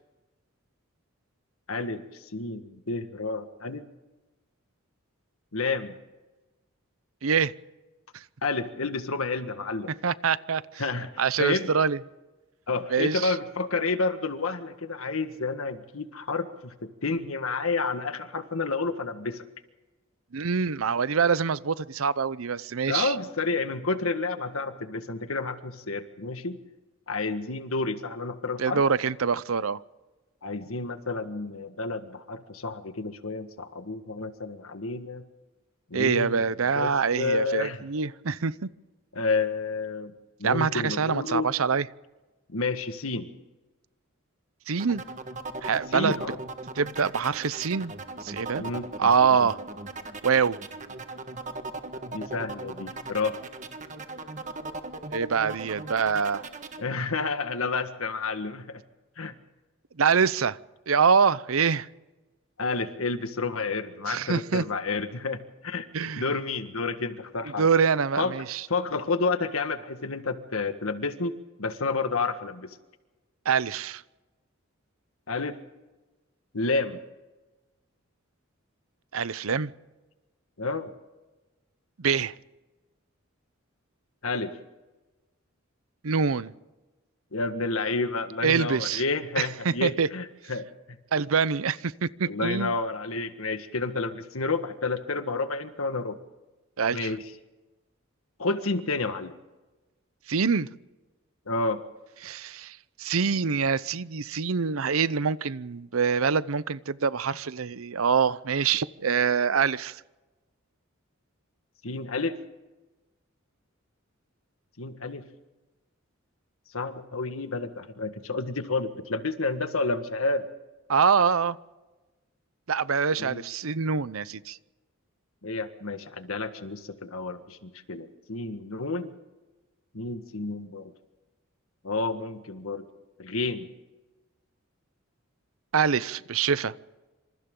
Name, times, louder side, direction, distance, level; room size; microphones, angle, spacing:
voice 1, 1.7-3.8 5.5-6.0 8.4-9.9 10.8-11.7 12.7-19.5 22.9-26.6 27.1-28.8 30.4-35.3 35.9-37.8 39.1-40.1 40.4-41.5 42.5-43.3 45.9-46.4 48.6-48.9 52.1-53.4 56.8-58.8 59.2-59.3 62.6-67.7 68.2-68.3 68.7-71.3 71.6-72.8 75.3-75.6 76.5-77.0 80.6-80.9 84.2-84.6 87.3-90.7 92.3-96.2 96.9-97.2 98.4-99.3 101.5-101.8 111.8-112.4 114.8-115.2 116.7-120.5 123.2-123.4 125.4-129.1 129.9-130.9 131.8-132.9 133.2-133.7, left 3 dB, 90° left, 1.7 m, -30 dB
voice 2, 7.2-7.5 10.0-10.6 11.2-12.0 12.9-13.3 20.3-23.1 28.6-29.8 35.9-38.7 40.4-41.9 44.7-45.0 45.6-46.2 46.8-47.9 48.2-48.6 49.0-49.6 50.2-50.6 55.1-56.4 60.0-60.6 60.9-61.9 64.1-64.6 65.9-66.2 67.6-68.6 73.5-74.0 79.1-79.7 82.0-82.3 86.0-86.5 88.4-89.0 89.4-90.1 91.1-92.7 96.8-97.1 100.3-100.7 102.2-110.0 120.9-121.6 122.7-124.6 135.7-136.7, right 6 dB, 85° right, 0.7 m, -25 dB
sound 1, 44.8-56.8, right 2 dB, 35° right, 1.5 m, -38 dB
27.5 x 26.5 x 3.9 m
head